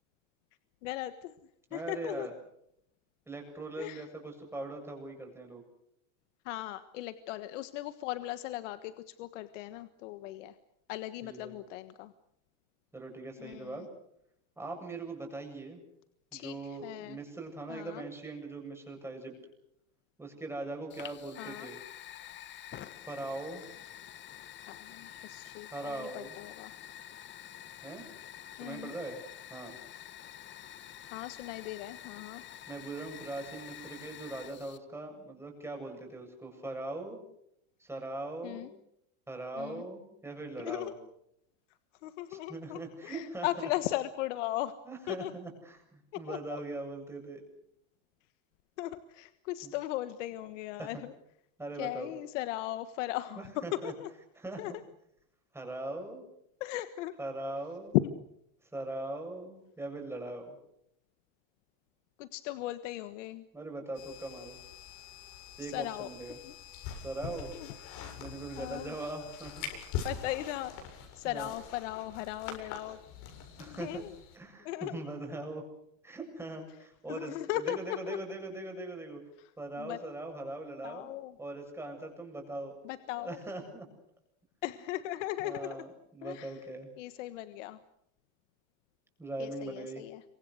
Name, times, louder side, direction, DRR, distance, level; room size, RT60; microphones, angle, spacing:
voice 1, 0.8-1.4 1.7-2.3 3.8-4.0 6.4-10.5 10.9-12.1 13.4-13.9 16.3-17.2 17.7-18.0 21.4-21.7 24.7-26.7 28.6-28.9 31.1-32.4 38.4-38.7 39.6-39.9 40.6-40.9 42.0-44.8 45.1-45.3 46.1-46.6 48.8-51.1 51.8-53.5 53.8-54.1 54.6-54.8 56.6-57.1 57.9-58.2 62.2-63.5 65.6-66.1 66.4-66.5 67.5-67.7 68.6-68.9 70.0-73.0 73.6-74.1 74.6-75.0 77.1-78.2 79.4-79.5 79.8-80.0 80.8-81.3 82.8-83.4 84.6-85.8 86.2-86.6 87.0-87.8 89.4-90.2, left 15 dB, 80° left, 11 dB, 1.5 m, -37 dB
voice 2, 1.7-2.3 3.3-5.6 11.2-11.5 12.9-13.9 14.6-15.8 16.3-19.4 20.2-21.8 23.1-23.6 25.7-26.4 27.8-28.0 28.6-29.2 29.5-29.8 32.7-37.2 37.8-38.7 39.3-40.9 42.3-43.7 44.9-47.4 49.6-49.7 50.8-50.9 51.6-52.1 53.4-53.9 54.4-54.6 55.5-56.2 57.2-58.0 58.6-60.6 63.5-64.6 65.6-66.4 67.0-67.5 68.2-69.7 71.2-71.5 73.6-74.0 74.3-75.6 76.0-77.4 77.6-79.2 79.6-81.1 81.4-82.8 83.2-83.9 85.4-86.9 89.2-90.0, right 2 dB, 5° right, 2 dB, 7.7 m, -41 dB
Fire, 20.9-34.8, left 11 dB, 30° left, 1.2 m, -48 dB
sound 1, 63.9-74.4, left 7 dB, 60° left, 7.7 m, -44 dB
27.0 x 24.5 x 6.5 m, 0.74 s
supercardioid pair, 145°, 36 cm